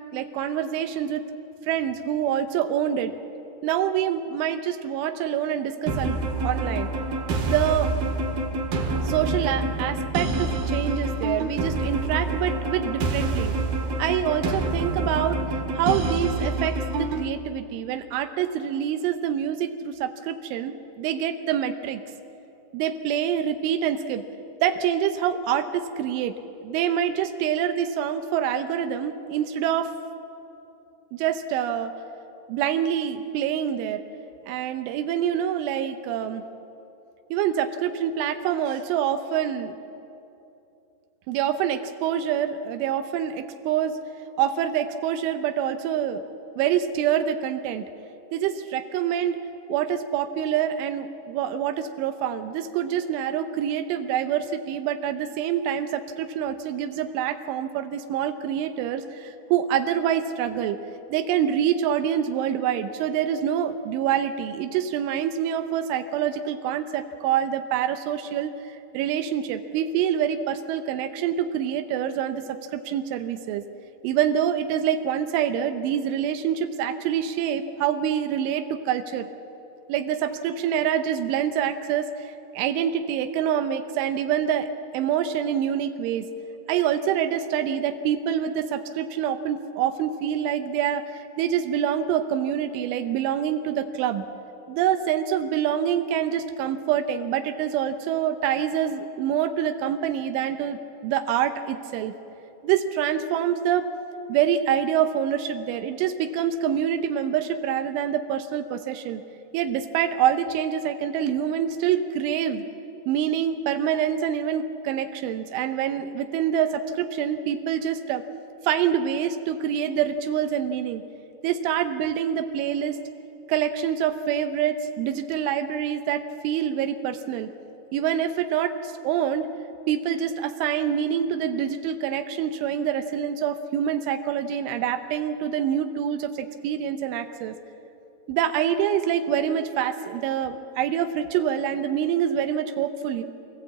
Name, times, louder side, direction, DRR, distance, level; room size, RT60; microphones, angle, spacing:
voice 1, 0.1-1.2 1.6-3.1 3.6-6.9 7.4-7.9 9.0-13.5 14.0-15.4 15.7-22.0 22.7-24.2 24.6-29.9 31.1-31.9 32.5-34.0 34.5-36.4 37.3-39.8 41.3-44.0 44.4-46.2 46.6-47.9 48.3-49.4 49.7-60.8 61.1-73.6 74.0-79.3 79.9-86.3 86.7-94.3 94.7-100.8 101.0-102.1 102.6-103.9 104.3-109.2 109.5-112.6 113.1-118.2 118.6-121.0 121.4-123.0 123.5-127.5 127.9-129.5 129.9-137.6 138.3-143.2, right 9 dB, 90° right, 8 dB, 3.3 m, -26 dB
sound 1, 5.9-17.3, right 2 dB, 60° right, 2.9 m, -27 dB
25.0 x 15.0 x 8.4 m, 2.8 s
omnidirectional pair, 5.4 m